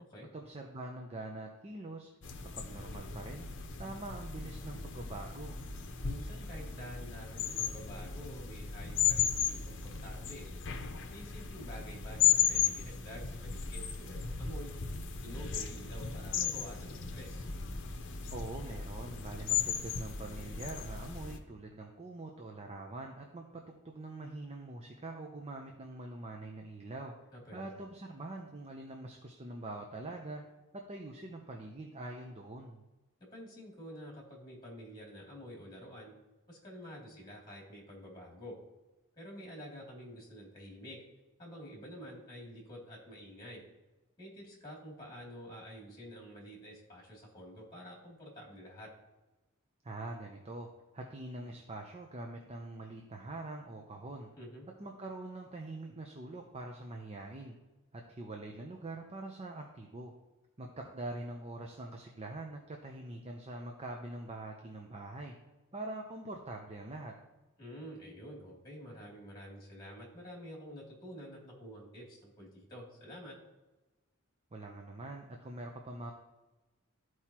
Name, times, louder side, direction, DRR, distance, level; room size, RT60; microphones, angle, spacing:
voice 1, 0.3-2.1 2.5-3.5 3.8-5.6 18.3-27.2 27.5-30.4 30.9-32.8 49.8-50.7 50.9-54.3 54.8-57.6 57.9-60.1 60.6-65.4 65.7-67.2 74.5-76.1, right 2 dB, 30° right, 1 dB, 0.7 m, -44 dB
sound 1, 2.2-21.4, left 8 dB, 60° left, 0.7 m, -35 dB
voice 2, 6.0-10.5 11.1-14.7 15.2-17.4 27.3-27.7 33.3-36.1 36.5-38.6 39.1-41.0 41.4-43.6 44.2-48.9 54.4-54.6 67.6-73.4, equal, 20° left, -2 dB, 2.7 m, -48 dB
13.0 x 4.7 x 2.9 m, 1.1 s
head